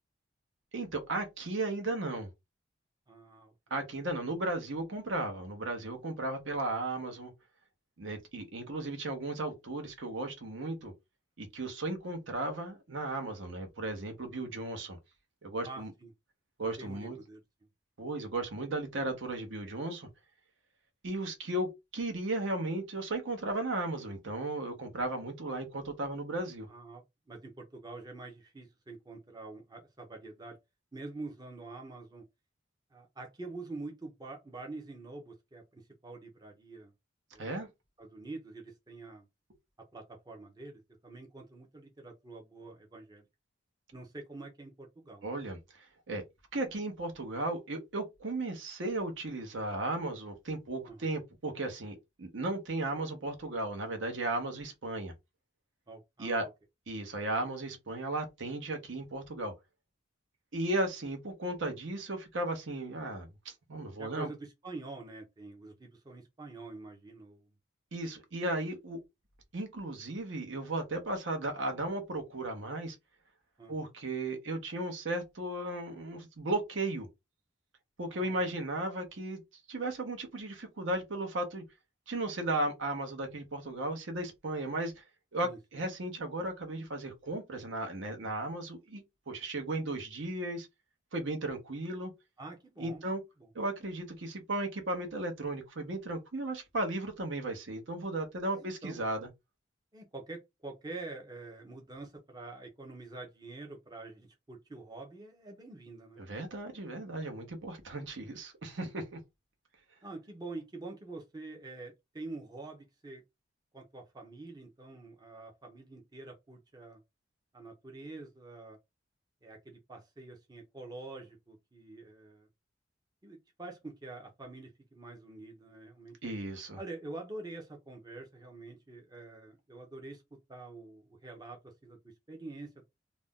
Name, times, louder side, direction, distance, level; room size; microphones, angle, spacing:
voice 1, 0.7-2.3 3.7-7.3 8.0-10.9 11.4-15.0 15.4-15.9 16.6-17.2 18.0-20.1 21.0-26.7 37.4-37.7 45.2-46.2 46.5-55.1 56.2-56.5 56.9-59.5 60.5-64.3 67.9-69.0 69.5-73.0 73.7-77.1 78.0-79.4 79.7-81.7 82.1-85.0 85.3-90.7 91.1-92.1 92.8-93.2 93.5-99.3 106.2-109.2 126.2-126.8, right 2 dB, 70° right, 0.8 m, -35 dB
voice 2, 3.1-3.5 14.3-14.5 15.6-16.1 16.6-17.4 26.7-30.6 30.9-32.2 32.9-36.9 37.3-37.6 38.0-39.2 39.9-43.2 43.9-45.3 50.9-51.1 55.9-56.5 64.0-67.5 73.6-73.9 78.1-78.4 85.4-85.6 92.4-93.0 93.4-93.5 98.5-99.1 99.9-106.2 110.0-113.2 113.7-117.0 117.5-118.8 119.4-122.5 123.2-126.3 126.8-130.2 130.5-132.9, right 2 dB, 20° right, 0.6 m, -46 dB
2.5 x 2.1 x 3.5 m
head